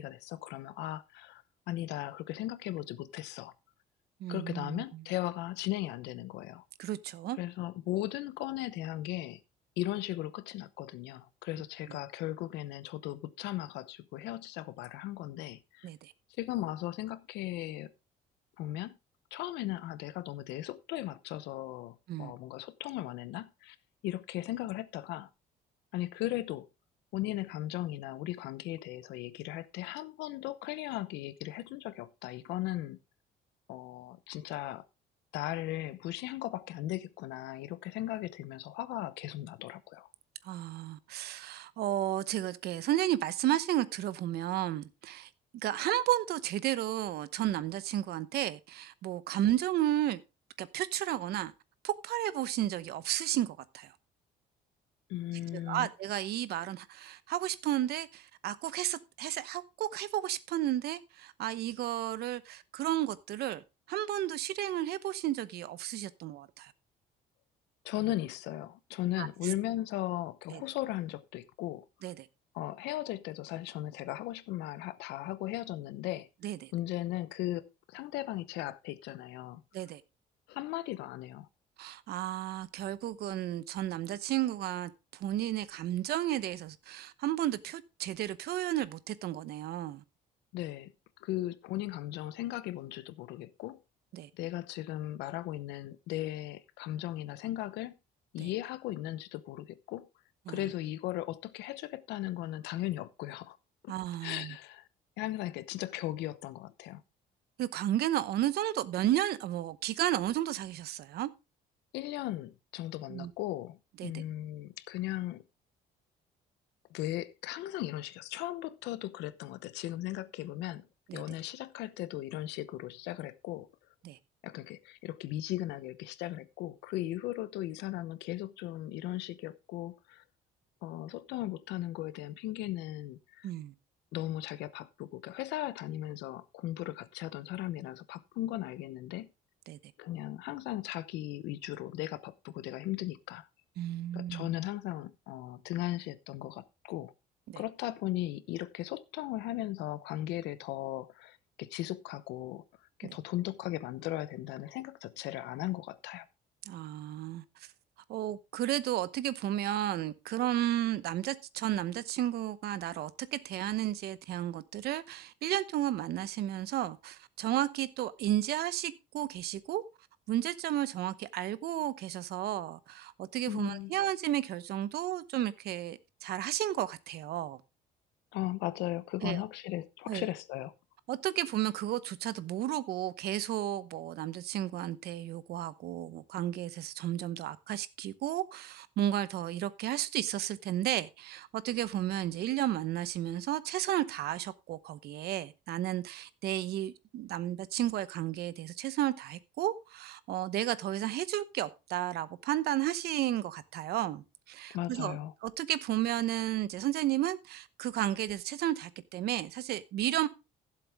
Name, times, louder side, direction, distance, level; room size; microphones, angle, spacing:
voice 1, 0.0-3.5 4.3-6.6 7.4-9.4 9.8-15.9 16.4-17.9 18.6-19.0 19.3-23.8 24.0-25.3 25.9-26.7 27.1-33.0 33.7-34.8 35.3-40.1 55.1-55.9 67.8-71.9 72.5-76.3 76.7-79.6 80.5-81.5 90.5-90.9 91.2-93.8 94.4-97.9 98.3-100.1 100.5-103.6 103.8-103.9 104.2-104.9 105.2-107.0 111.9-115.4 116.9-120.9 121.1-123.7 124.4-130.2 130.8-133.5 134.1-139.3 140.0-143.5 144.1-147.1 147.6-152.6 153.0-156.3 173.5-173.9 178.3-180.7 204.7-205.3, left 15 dB, 90° left, 0.9 m, -37 dB
voice 2, 4.2-5.0 6.8-7.4 15.8-16.1 22.1-22.3 40.4-45.3 45.6-50.2 50.6-51.5 51.8-53.9 55.7-66.7 69.2-69.3 70.5-70.6 72.0-72.3 76.4-76.7 79.7-80.0 81.8-90.0 94.1-94.3 98.4-98.5 100.5-100.6 103.9-104.5 107.6-111.3 113.1-113.3 114.0-114.2 121.1-121.2 124.0-124.2 133.4-133.7 139.7-139.8 143.8-144.5 147.5-147.6 153.0-153.2 156.7-157.4 158.1-169.8 170.3-177.6 179.2-179.4 180.1-180.3 181.1-210.3, right 13 dB, 70° right, 0.9 m, -33 dB
15.0 x 7.7 x 3.5 m
cardioid pair, 110°, 17 cm